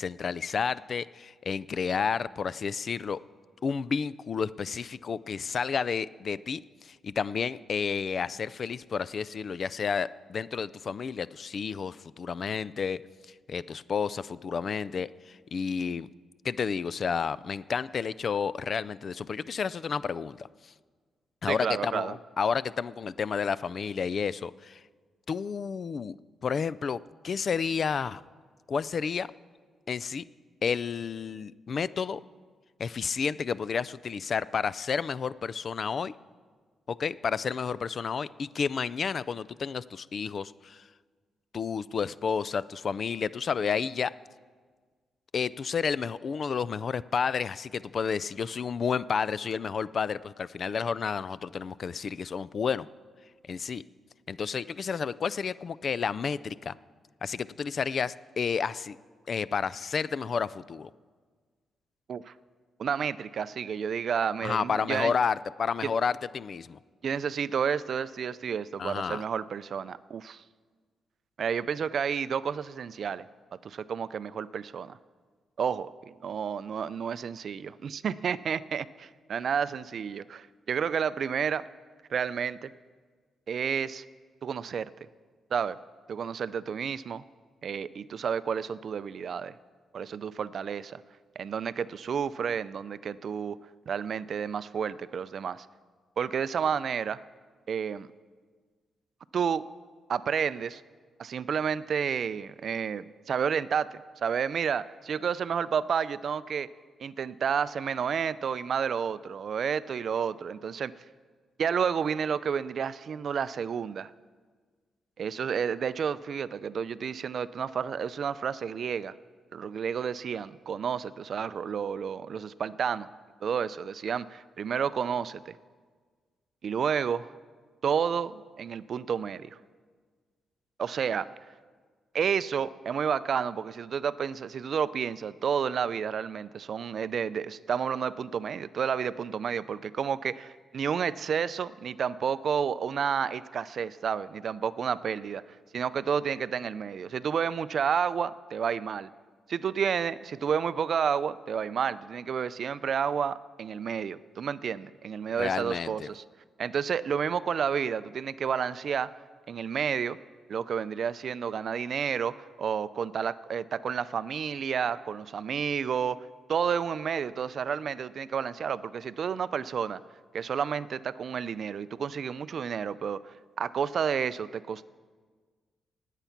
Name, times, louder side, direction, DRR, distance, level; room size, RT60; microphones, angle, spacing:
voice 1, 0.0-3.2 3.6-13.0 13.5-16.1 16.4-20.7 21.4-24.8 25.3-26.1 26.4-28.2 28.7-29.3 29.9-30.2 30.6-32.2 32.8-36.1 36.9-40.8 41.5-44.1 45.3-52.9 53.5-53.8 54.3-56.7 57.2-59.0 59.3-60.9 64.4-66.8 68.8-69.2 155.4-156.1, left 6 dB, 45° left, 19 dB, 0.3 m, -31 dB
voice 2, 21.5-22.1 62.1-62.3 62.8-65.1 65.8-65.9 67.0-70.4 71.4-73.3 73.6-75.0 75.6-75.9 76.2-81.6 82.1-82.7 83.5-84.0 84.4-84.9 85.5-85.8 86.1-87.2 87.6-89.5 89.9-91.0 91.4-93.6 93.9-95.7 96.2-97.2 97.7-98.1 99.3-99.7 100.1-100.8 101.2-106.7 107.0-110.9 111.6-114.1 115.2-119.1 119.5-123.1 123.4-125.6 126.6-127.3 127.8-129.6 130.8-131.3 132.1-145.4 145.7-149.1 149.5-156.2 156.6-159.1 159.5-160.2 160.5-170.0 170.3-174.8, right 7 dB, 55° right, 16 dB, 0.4 m, -30 dB
19.0 x 8.2 x 5.8 m, 1.5 s
cardioid pair, 115°, 0 cm